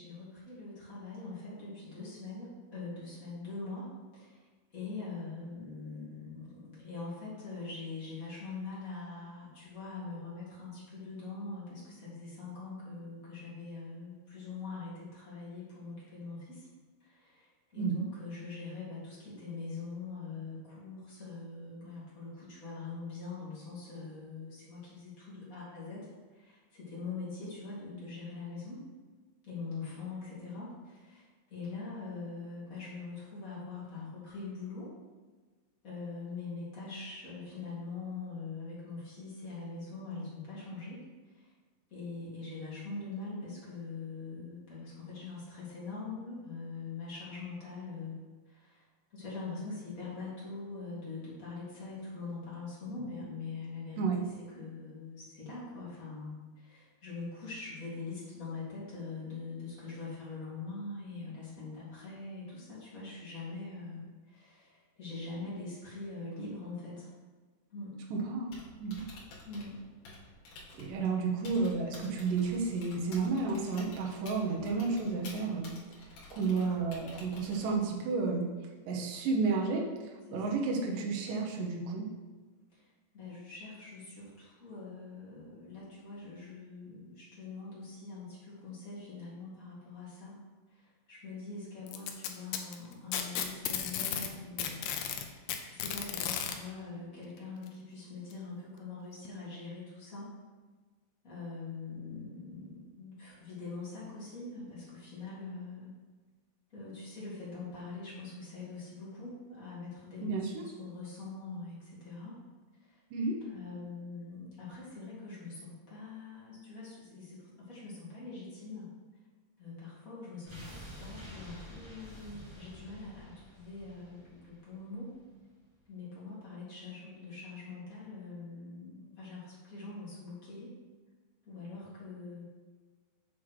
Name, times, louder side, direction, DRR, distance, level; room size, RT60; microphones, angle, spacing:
voice 1, 0.0-3.8 4.1-16.7 17.0-28.8 29.4-34.9 35.8-41.5 41.9-48.8 49.1-67.1 67.7-68.0 69.4-69.8 80.3-80.6 82.7-90.4 90.7-95.0 95.3-100.3 101.2-105.9 106.7-112.4 112.8-113.0 113.4-118.9 119.6-125.1 125.9-130.7 131.4-132.4, left 3 dB, 35° left, -8 dB, 1.4 m, -43 dB
voice 2, 68.1-68.5 68.8-69.0 70.8-75.7 76.3-78.5 78.9-82.1 110.2-110.6 113.1-113.4, right 4 dB, 70° right, -1 dB, 2.3 m, -31 dB
Typing, 68.4-77.9, left 2 dB, 70° left, 2.9 m, -52 dB
Packing tape duct tape, 91.9-94.3 94.6-96.6 97.7-97.8 98.3-98.4 99.3-99.4, left 9 dB, 85° left, 2.6 m, -34 dB
sound 1, 120.4-125.4 125.7-125.8, equal, 25° right, 0.6 m, -50 dB
7.2 x 3.1 x 6.2 m, 1.3 s
omnidirectional pair, 4.4 m